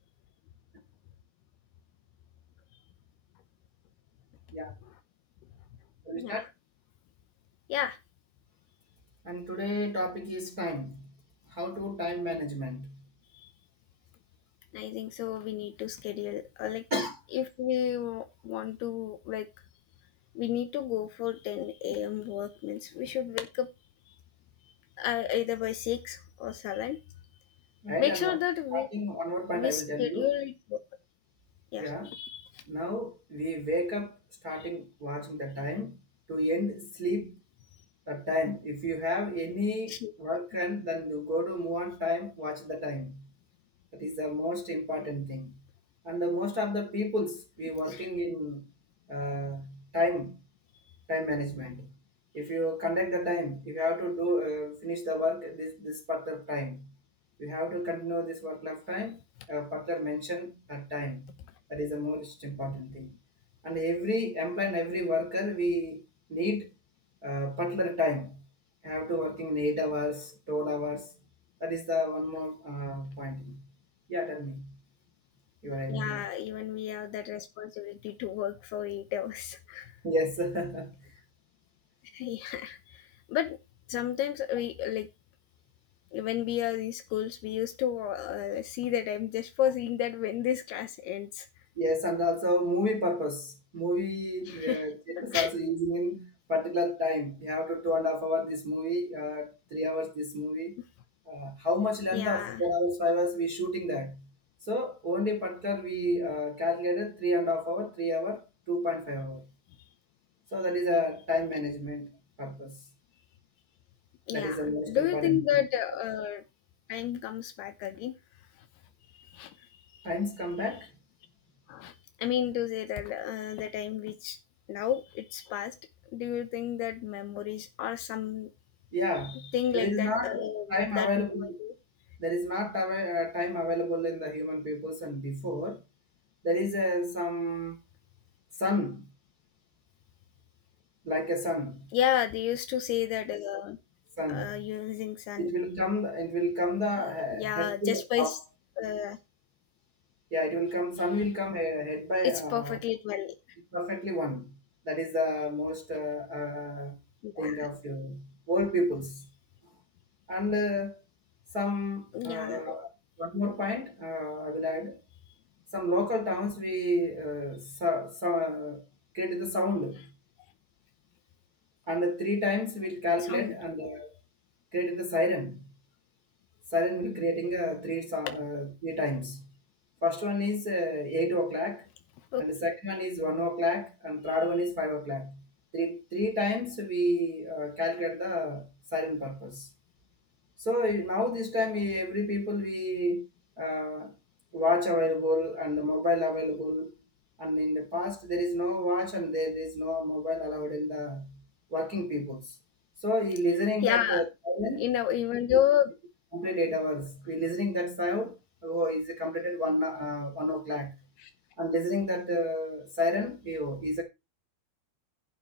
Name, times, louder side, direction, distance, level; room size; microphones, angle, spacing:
voice 1, 6.1-6.4 9.2-11.1 11.5-13.0 16.9-17.1 27.8-28.4 28.7-30.3 31.8-32.1 32.7-34.1 34.4-36.0 36.3-37.3 38.1-43.2 43.9-45.6 46.0-48.6 49.1-50.4 51.1-51.9 52.3-56.9 57.4-59.2 59.5-61.3 61.7-63.1 63.6-66.0 66.3-66.7 67.2-68.4 68.8-71.1 71.6-73.7 74.1-74.7 75.6-76.2 80.0-80.9 91.7-100.8 101.3-104.3 104.6-109.4 110.5-112.1 112.4-112.8 114.3-115.4 120.0-120.9 128.9-130.4 130.7-131.5 132.2-135.8 136.4-137.7 138.6-139.1 141.0-141.9 144.2-144.6 145.4-148.3 150.3-152.8 153.7-154.5 154.8-157.0 157.4-159.2 160.3-161.0 161.5-162.9 163.2-165.0 165.7-168.8 169.1-170.1 171.9-174.1 174.7-175.7 176.7-179.5 180.0-181.8 182.4-185.4 185.7-188.7 188.9-189.7 190.6-193.2 193.6-194.1 194.5-196.9 197.4-201.4 201.7-202.5 203.0-204.9 206.3-210.9 211.6-214.0, left 1 dB, 25° right, 2.6 m, -30 dB
voice 2, 14.7-16.8 17.3-19.5 20.4-23.7 25.0-27.0 28.0-28.9 29.5-30.8 31.7-32.6 34.6-34.7 39.9-40.1 47.9-48.1 75.9-80.0 82.1-83.6 83.9-85.1 86.1-91.5 94.5-94.8 95.3-95.5 102.1-102.6 114.3-116.4 116.9-118.2 119.3-119.6 120.0-120.1 121.7-124.4 124.7-125.8 126.1-128.5 129.2-130.7 131.0-131.7 141.9-143.8 144.3-145.5 147.0-147.1 147.4-148.4 148.8-149.2 152.2-153.4 157.2-157.7 162.1-162.7 173.2-173.5 182.3-182.5 203.8-204.2 204.8-205.9, left 11 dB, 90° left, 2.3 m, -31 dB
11.5 x 11.5 x 3.1 m
omnidirectional pair, 5.8 m